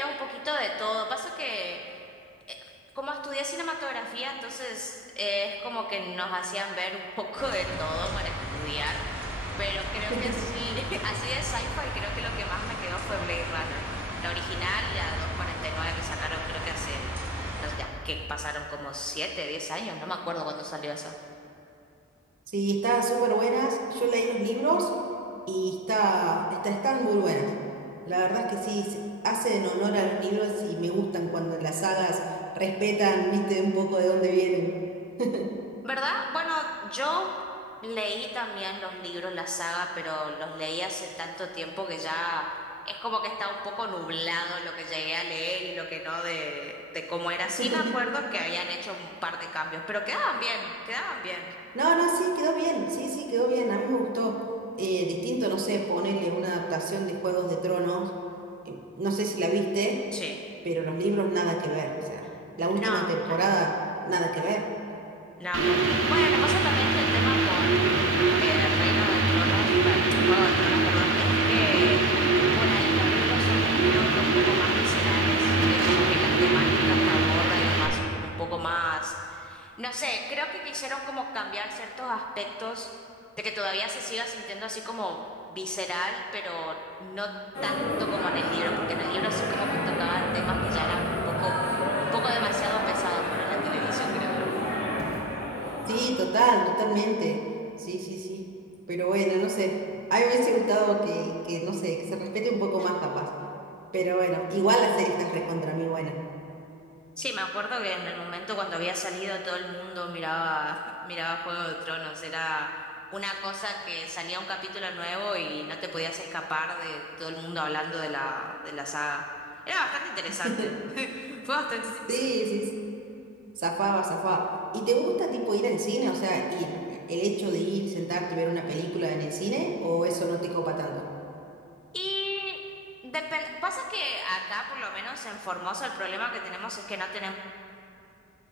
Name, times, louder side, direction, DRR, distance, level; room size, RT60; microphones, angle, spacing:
voice 1, 0.0-1.8 2.5-2.6 3.0-9.3 9.6-13.8 14.2-17.1 17.6-21.1 35.8-37.3 37.8-42.5 42.9-51.5 60.1-60.4 62.8-63.4 65.4-70.0 70.3-72.0 72.6-82.9 83.4-85.2 85.5-87.3 87.6-91.6 92.0-94.5 102.8-102.9 107.2-119.2 119.7-122.2 131.9-132.6 133.0-137.3, left 1 dB, 5° left, 1 dB, 0.4 m, -33 dB
The rain falls against the parasol, 7.4-17.8, equal, 10° right, 1.0 m, -34 dB
voice 2, 10.1-10.4 22.5-24.9 25.5-27.5 28.1-32.2 32.5-34.7 35.2-35.5 47.6-47.9 51.7-54.4 54.8-58.1 58.7-60.0 60.6-62.3 62.6-63.8 64.0-64.7 95.9-97.4 97.8-98.5 98.9-99.7 100.1-103.3 103.9-106.2 120.4-120.7 122.1-122.7 123.6-124.4 124.7-131.0, right 2 dB, 45° right, 2 dB, 0.6 m, -26 dB
sound 1, 65.5-77.9, right 3 dB, 85° right, 0.9 m, -23 dB
sound 2, 87.5-96.0, left 1 dB, 35° left, 1.5 m, -29 dB
14.0 x 6.3 x 2.4 m, 2.7 s
head